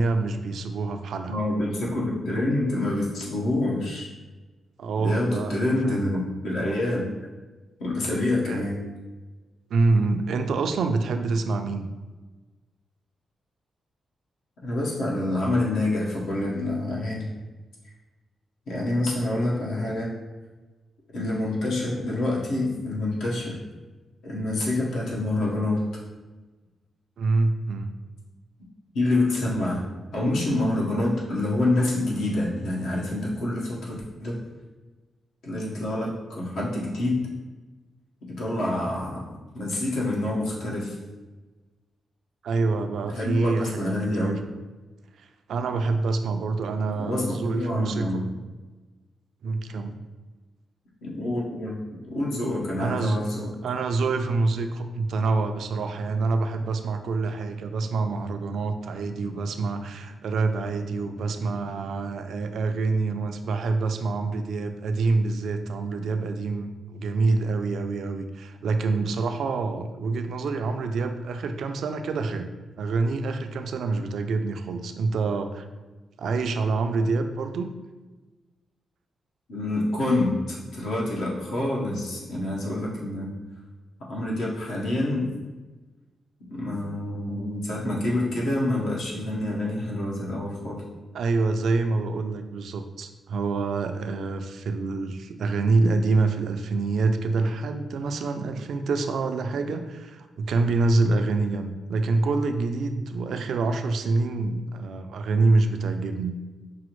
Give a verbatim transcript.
هي مش بيسيبوها في حالها. اه بيمسكوا في الترند ما بيسيبوهوش. اه بياخدوا ده الترند بالأيام والأسابيع كمان. امم انت اصلا بتحب تسمع مين؟ أنا بسمع العمل الناجح في كل الأغاني. يعني مثلا أقول لك على حاجة، اللي منتشر دلوقتي المنتشر المزيكا بتاعت المهرجانات، امم دي اللي بتسمع. أو مش المهرجانات، اللي هو الناس الجديدة. يعني عارف أنت كل فترة كده تلاقي يطلع لك حد جديد يطلع مزيكا من نوع مختلف. ايوه بقى بحب في برضه أسمع حاجات الأغاني دي أوي. كتير. انا بحب اسمع برضو، انا وبسمع ذوقي في الموسيقى. طبعا. مم، كم قول قول قول ذوقك، أنا انا عايز ز... أعرف ذوقك. انا ذوقي في الموسيقى متنوع بصراحه، يعني انا بحب اسمع كل حاجه، بسمع مهرجانات عادي وبسمع راب عادي وبسمع آ- اغاني رومانسي. بحب اسمع عمرو دياب قديم، بالذات عمرو دياب قديم جميل قوي قوي قوي. لكن بصراحه وجهة نظري عمرو دياب اخر كام سنه كده خاب، اغانيه اخر كام سنه مش بتعجبني خالص. انت عايش على عمرو دياب برضو؟ م، كنت دلوقتي لأ خالص. يعني عايز أقول لك إن عمرو دياب حاليا ما من ساعة ما كبر كده ما بقاش يغني أغاني حلوة زي الأول خالص. ايوه زي ما بقول لك بالظبط. هو آه، في الاغاني القديمه في الالفينيات كده لحد مثلا ألفين وتسعة ولا حاجه، وكان بينزل اغاني جامده. لكن كل الجديد واخر عشر سنين آه، اغاني مش بتعجبني.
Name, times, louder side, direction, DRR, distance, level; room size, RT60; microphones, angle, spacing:
voice 1, 0.0-1.4 4.8-6.0 8.5-8.6 9.7-11.9 27.2-27.9 42.4-44.4 45.2-48.2 49.4-49.9 52.8-53.2 53.6-72.5 72.8-75.6 76.2-77.7 91.1-106.3, right 3 dB, 75° right, 7 dB, 0.3 m, -26 dB
voice 2, 1.3-4.1 5.0-7.1 7.8-8.8 14.6-17.3 18.7-20.1 21.1-23.6 24.2-25.8 28.9-29.9 30.1-34.4 35.4-37.2 38.2-41.0 43.1-44.4 47.0-48.3 51.0-53.5 79.5-83.3 84.0-85.3 86.4-90.8, left 1 dB, 80° left, -5 dB, 1.1 m, -27 dB
5.9 x 2.0 x 3.0 m, 1.2 s
cardioid pair, 85°, 0 cm